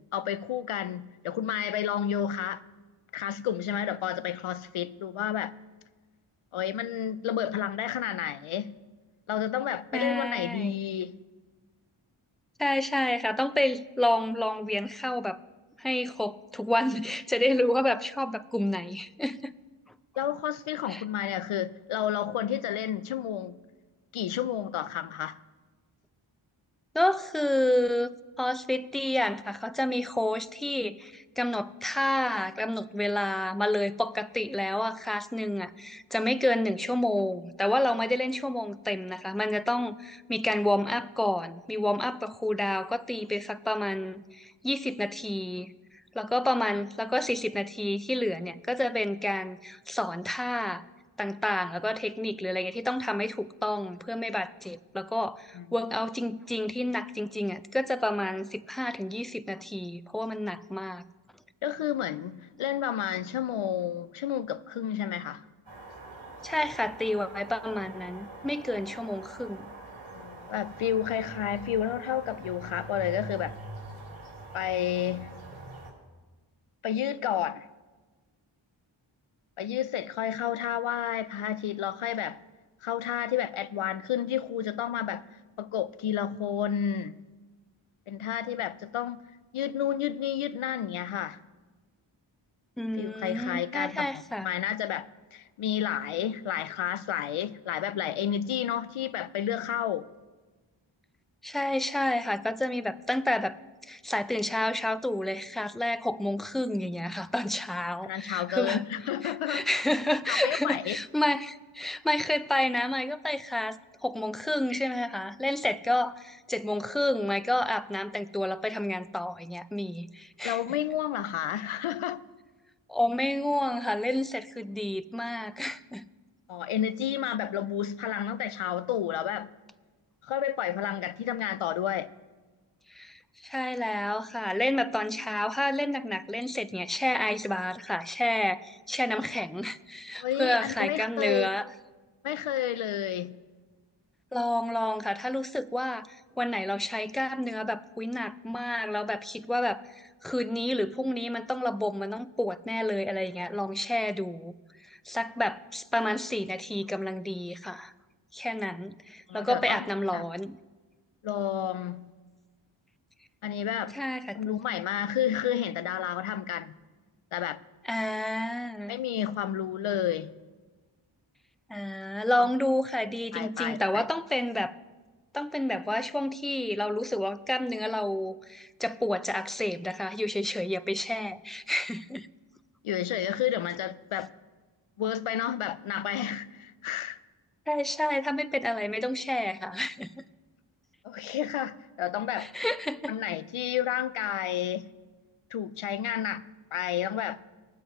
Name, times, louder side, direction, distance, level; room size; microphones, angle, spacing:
voice 1, 0.0-2.6 3.1-5.6 6.5-8.8 9.3-11.2 20.2-23.6 24.1-25.4 55.5-55.7 61.6-65.4 70.1-73.6 74.5-75.3 76.8-77.7 79.6-82.4 82.8-85.2 85.6-87.2 88.1-89.2 89.5-91.4 93.0-94.1 94.4-100.1 108.0-109.8 110.3-111.0 120.4-122.2 126.5-129.5 130.2-132.1 140.2-141.5 142.2-143.4 159.3-159.8 160.1-160.2 161.2-162.1 163.4-163.9 164.3-166.7 167.3-167.6 168.9-170.4 172.4-172.5 173.3-174.1 182.8-184.3 185.0-187.2 191.0-192.5 193.1-194.9 195.5-196.5 196.7-197.4, left 10 dB, 85° left, 0.6 m, -31 dB
voice 2, 9.9-10.8 12.6-15.4 15.8-19.5 20.9-21.0 26.9-45.7 46.1-50.8 51.2-61.0 66.4-69.6 92.8-94.5 101.4-103.6 103.8-108.8 109.2-120.7 122.9-126.0 132.9-141.7 144.3-154.5 154.9-157.9 158.3-160.6 163.9-164.6 167.8-169.0 171.7-174.7 175.3-182.3 187.7-190.2 192.4-193.2, left 1 dB, ahead, 0.4 m, -30 dB
sound 1, 65.7-75.9, right 2 dB, 75° right, 3.6 m, -44 dB
22.0 x 8.1 x 3.1 m
cardioid pair, 45°, 49 cm